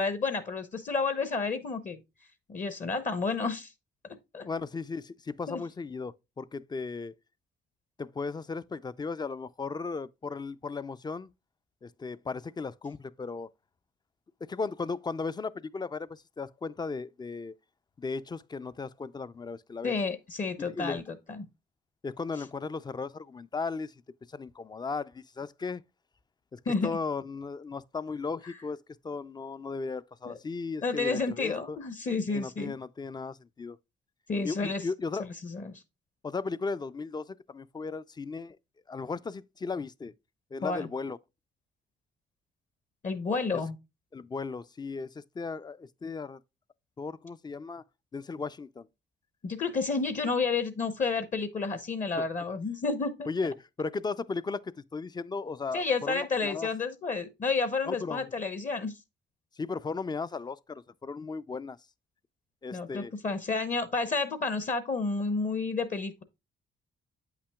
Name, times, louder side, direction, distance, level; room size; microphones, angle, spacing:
voice 1, 0.0-2.0 2.5-3.7 4.3-4.4 5.5-5.6 19.8-21.0 26.7-26.9 30.3-30.4 30.8-32.7 34.3-34.8 35.4-35.7 40.6-40.9 43.0-43.8 49.4-53.3 55.7-58.9 62.7-66.2, left 4 dB, 40° left, 0.8 m, -30 dB
voice 2, 4.4-7.1 8.0-11.3 11.8-13.5 14.5-17.5 18.0-19.9 20.6-21.0 22.0-24.0 24.3-25.8 26.5-31.8 32.3-33.8 34.4-35.3 36.2-38.6 38.9-40.1 40.5-41.2 43.5-43.6 44.1-46.4 47.0-47.8 48.1-48.9 52.2-52.3 53.3-56.7 57.9-58.3 59.6-61.8 62.6-63.1, left 4 dB, 20° left, 0.4 m, -36 dB
8.2 x 5.8 x 2.2 m
cardioid pair, 90°, 20 cm